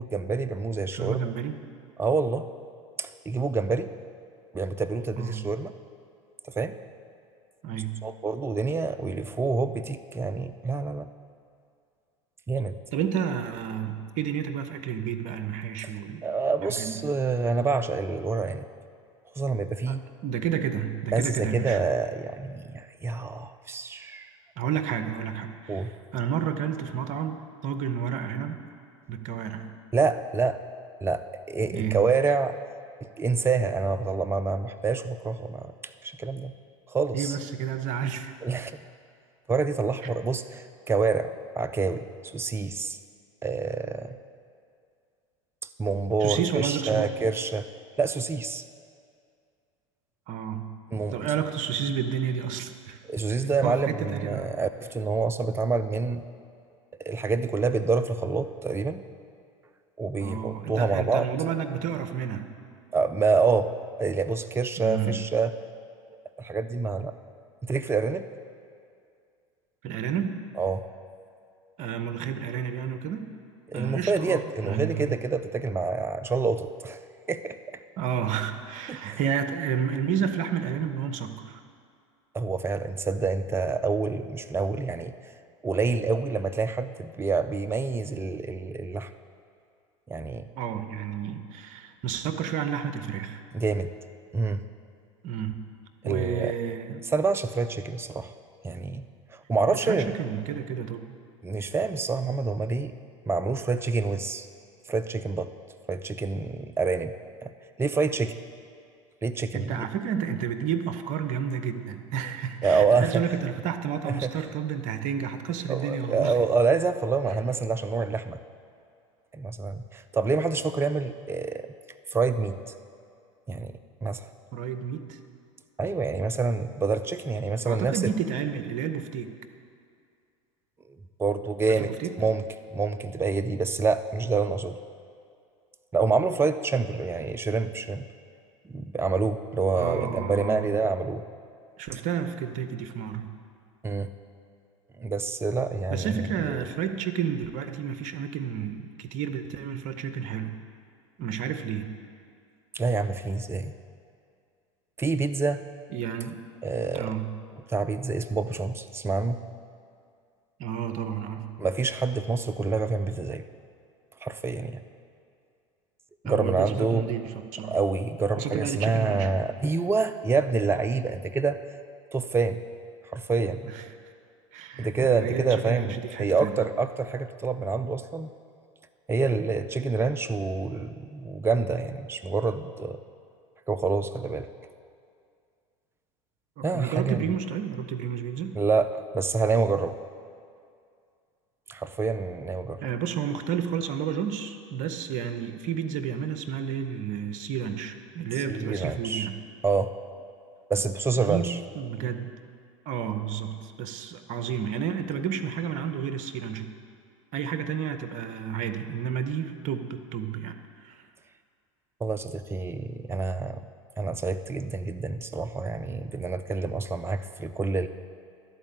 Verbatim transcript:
الجمبري بيعملوه زي شوربه الشاورما. جمبري. اه والله، يجيبوا الجمبري يعني بيتبلوه تتبيله اه. الشاورما، انت فاهم، ايوه. صوصات برضه ودنيا، ويلفوه هوب تيك يعني، لا لا لا، جامد. طب انت آه، ايه دنيتك بقى في اكل البيت بقى، المحاشي آه والحاجات بص، دي؟ آه انا بعشق الورق عنب، خصوصا لما يبقى فيه ده كده كده، ده كده مزه كده يا كده باشا. يعني. يا هقول لك حاجه هقول لك حاجه قول. انا مره اكلت في مطعم طاجن ورق عنب بالكوارع. لا لا لا، إيه ايه؟ الكوارع؟ انساها، انا ما بطلع، ما ما ما بحبهاش وبكرهها، ما مفيش الكلام ده ليه خالص. بس كده هتزعل؟ الكوارع دي طلعها بره، بص، كوارع، عكاوي، سوسيس، آه، ممبار، سوسيس ولا قصدك فشه، سجق؟ كرشه. لا سوسيس. اه. طب ايه مم... علاقه السوسيس بالدنيا دي اصلا؟ السوسيس ده يا هو في حته معلم، تانية بقى. آه، عرفت ان هو اصلا بيتعمل من الحاجات دي كلها، بيتضرب في الخلاط تقريبا اه. انت وبيحطوها مع انت بعض. الموضوع بقى انك بتقرف منها. آه، ما اه يعني بص، كرشه، امم. فشه، الحاجات دي، ما لا. انت ليك في الارانب؟ في الارانب. اه. آه، ملوخيه بالارانب يعني وكده. آه الملوخيه قشطه، ديت، اه الملوخيه دي كده يعني. كده بتتاكل مع ان شاء الله قطط. اه. هي الميزه في لحم الارانب ان هو مسكر. هو فعلا، تصدق انت، اول مش من اول يعني، قليل قوي لما تلاقي حد بي- بيميز ال- ال- اللحم يعني. اه يعني مسكر شويه عن لحمه الفراخ. جامد. امم امم. و ال... بس انا بعشق فرايد تشيكن الصراحه يعني، ومعرفش، الفرايد تشيكن كده كده طبعا. مش فاهم الصراحه محمد، هما ليه ما عملوش فرايد تشيكن ويز فرايد تشيكن بط، فرايد تشيكن ارانب يعني. ليه فرايد تشيكن؟ ليه انت تشيكن على ليه؟ فكره انت انت بتجيب افكار جامده جدا. أو... انا عايز اقول لك انت لو فتحت مطعم ستارت اب انت هتنجح، هتكسر أو... الدنيا والله. أو... انا عايز اعرف والله، هل مثلا ده عشان نوع اللحمه يعني مثلا؟ طب ليه ما حدش فكر يعمل فرايد ميت يعني مثلا؟ فرايد ميت. ايوه يعني مثلا بدل تشيكن يعني مثلا اعتقد نفس دي ال- بتتعمل اللي هي البفتيك. برضه عارف جامد، البفتيك؟ ممكن ممكن تبقى هي دي، بس لا مش ده اللي انا اقصده. لا هم عملوا فرايد شامبر يعني، شريمب شريمب، عملوه اللي اه هو جمبري اه مقلي ده، اه. عملوه. شفتها في كنتاكي دي في مره. مم. بس لا بس هي يعني. فكره الفرايد تشيكن دلوقتي مفيش اماكن كتير بتعمل فرايد تشيكن حلو. مش عارف ليه. لا يا عم، في ازاي؟ في بيتزا، يعني. آه، اه. بتاع بيتزا اسمه بابا جونز، تسمع عنه؟ اه طبعا عارف. مفيش حد في مصر كلها بيعرف يعمل بيتزا زيه، حرفيا يعني. جرب هو من البيتزا بتاعته عنده نضيفة بصراحة. قوي، جرب بالذات حاجه بقى التشيكن مشوي. اسمها، ايوه يا ابن اللعيبه، انت كده توب فان حرفيا. انت كده انت هي كده التشيكن يا فاهم. باشا دي في هي حتة اكتر تانية. اكتر حاجه بتطلب من عنده اصلا هي التشيكن رانش، و- وجامده يعني، مش مجرد حاجه وخلاص، خلي بالك. اه جربت حاجه. بريموس؟ طيب جربت بريموس بيتزا؟ لا بس هناوي اجربه، حرفيا ناوي اجربه. آه بص، هو مختلف خالص عن بابا جونز. بس يعني في بيتزا بيعملها اسمها اللي هي السي رانش، اللي هي بتبقى سي سي فود رانش، يعني. اه، بس بصوص دي الرانش. بجد. اه بالظبط، بس عظيمة يعني. انت ما تجيبش من حاجة من عنده غير السي رانش دي. اي حاجة تانية هتبقى عادي، انما دي توب التوب يعني. والله يا صديقي، انا انا سعدت جدا جدا الصراحه يعني بان انا اتكلم اصلا معاك في كل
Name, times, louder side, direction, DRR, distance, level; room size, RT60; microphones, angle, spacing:
voice 1, 0.0-1.2 2.0-2.5 3.0-3.9 4.5-5.7 6.5-6.8 8.0-11.1 12.5-12.7 16.2-18.6 19.4-20.0 21.1-24.3 25.7-25.9 29.9-30.6 31.0-32.6 33.2-35.7 36.0-36.5 36.9-37.4 38.4-38.8 39.5-43.0 43.4-44.2 45.8-47.7 48.0-48.6 50.9-51.2 53.1-56.2 57.0-59.0 60.0-61.3 62.9-63.7 64.0-65.5 66.4-67.1 67.6-68.3 70.6-70.8 73.7-77.0 77.3-77.6 78.9-79.2 82.3-85.1 85.6-89.1 90.1-90.5 93.5-93.9 94.3-94.6 96.0-96.5 97.1-98.3 98.6-99.0 99.3-100.1 101.4-102.9 103.3-104.5 104.9-105.5 105.9-107.1 107.4-107.5 107.8-108.4 109.2-109.9 112.6-113.2 114.0-114.3 115.7-118.4 119.3-121.7 122.1-122.6 123.5-123.7 124.0-124.3 125.8-128.0 131.2-131.9 132.2-132.4 132.7-134.8 135.9-138.1 138.6-141.2 143.8-144.1 145.0-146.7 152.7-153.7 155.0-155.6 156.6-157.1 157.7-159.4 161.6-163.4 164.2-164.8 166.2-167.1 167.7-171.6 172.1-172.6 173.1-173.7 174.8-178.3 179.1-183.0 183.7-184.5 186.6-187.2 188.6-190.0 191.7-192.8 198.5-199.3 199.6-199.9 200.7-201.6 212.0-213.6 214.0-217.9, right 4 dB, 15° right, 10 dB, 0.4 m, -27 dB
voice 2, 0.9-1.6 5.2-5.5 7.6-8.1 12.9-16.2 16.6-17.0 19.9-21.8 24.6-28.6 29.1-29.7 31.7-32.3 37.1-38.3 46.2-47.2 50.3-50.8 51.1-53.0 53.4-54.6 60.2-62.5 64.8-65.2 69.8-70.4 71.8-73.3 73.7-75.2 78.0-81.6 90.6-93.4 95.2-95.6 96.0-97.0 99.7-101.1 109.5-116.4 124.5-125.2 127.6-129.4 131.7-132.1 139.7-140.7 141.8-143.3 145.9-150.6 151.2-152.0 155.9-156.4 156.9-157.4 160.6-161.6 166.2-167.8 168.4-169.3 173.7-173.8 174.5-176.6 186.6-188.6 192.8-199.4 201.2-202.3 202.9-206.7 207.3-211.0, right 8 dB, 50° right, 9 dB, 0.7 m, -31 dB
12.0 x 4.3 x 8.0 m, 2.3 s
hypercardioid pair, 80°, 17 cm